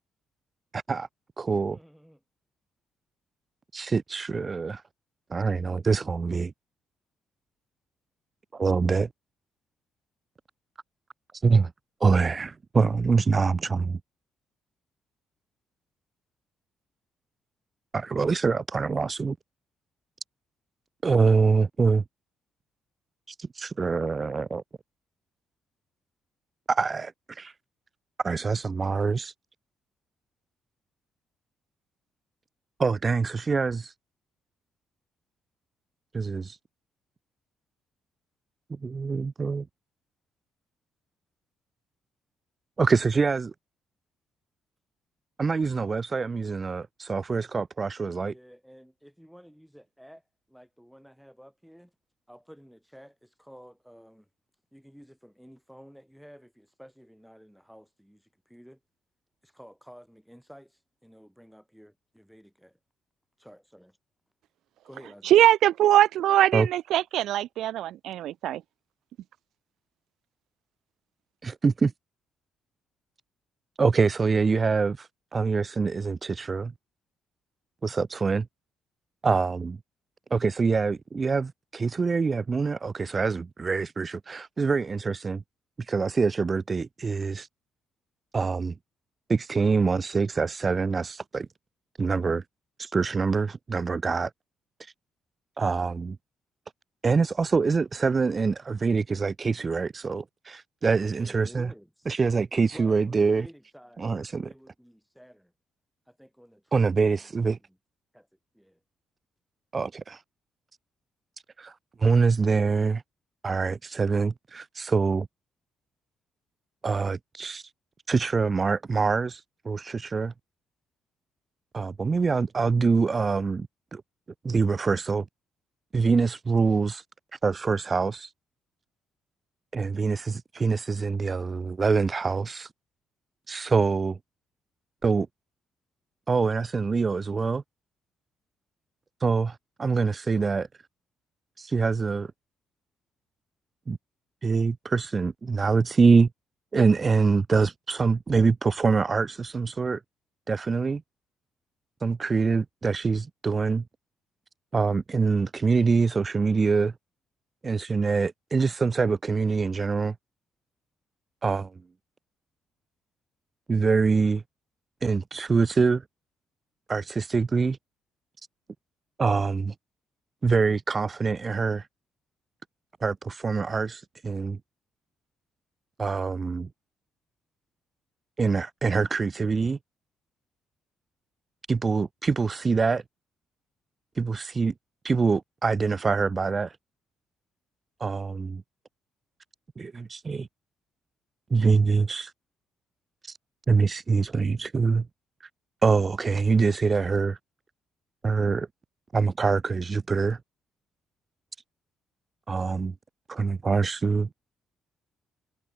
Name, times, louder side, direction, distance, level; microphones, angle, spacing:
voice 1, 0.7-1.1 1.4-1.8 3.7-4.8 5.3-6.5 8.5-9.1 11.3-11.7 12.0-14.0 17.9-19.4 21.0-22.0 23.3-24.6 26.7-27.5 28.2-29.3 32.8-33.9 36.1-36.6 38.7-39.7 42.8-43.5 45.4-48.3 66.5-66.7 71.4-71.9 73.8-76.7 77.8-78.5 79.2-79.8 80.3-85.4 85.8-87.5 88.3-88.7 89.3-91.5 92.0-92.4 92.8-94.3 94.8-94.9 95.6-96.2 97.0-101.7 102.1-103.5 104.0-104.5 106.7-107.6 109.7-110.2 111.6-111.7 112.0-113.0 113.4-115.3 116.8-117.7 118.1-120.3 121.7-124.0 124.4-125.2 125.9-127.0 127.3-128.3 129.7-132.7 133.5-134.2 135.0-135.3 136.3-137.6 139.2-140.7 141.6-142.3 143.9-144.0 144.4-146.3 146.7-150.0 150.5-151.0 152.0-153.8 154.7-156.9 157.6-160.1 161.4-161.7 163.7-164.4 165.0-166.0 166.9-167.8 169.2-169.7 170.4-171.9 173.0-174.6 176.0-176.7 178.4-179.8 181.7-183.0 184.1-184.7 185.0-186.8 188.0-188.6 189.8-190.5 191.5-192.3 193.2-193.4 193.7-195.1 195.8-197.4 198.2-198.7 199.1-200.4 202.5-202.9 203.3-204.3, right 4 dB, 35° right, 0.9 m, -25 dB
voice 2, 1.7-2.2 48.3-52.0 52.3-54.3 54.7-58.8 59.4-62.8 63.4-64.0 64.9-65.4 101.1-102.1 102.7-104.1 104.5-105.5 106.1-107.5 108.1-108.3 108.5-108.8, equal, ahead, 7.5 m, -52 dB
voice 3, 65.3-68.6, right 13 dB, 80° right, 0.5 m, -22 dB
cardioid pair, 90°, 0 cm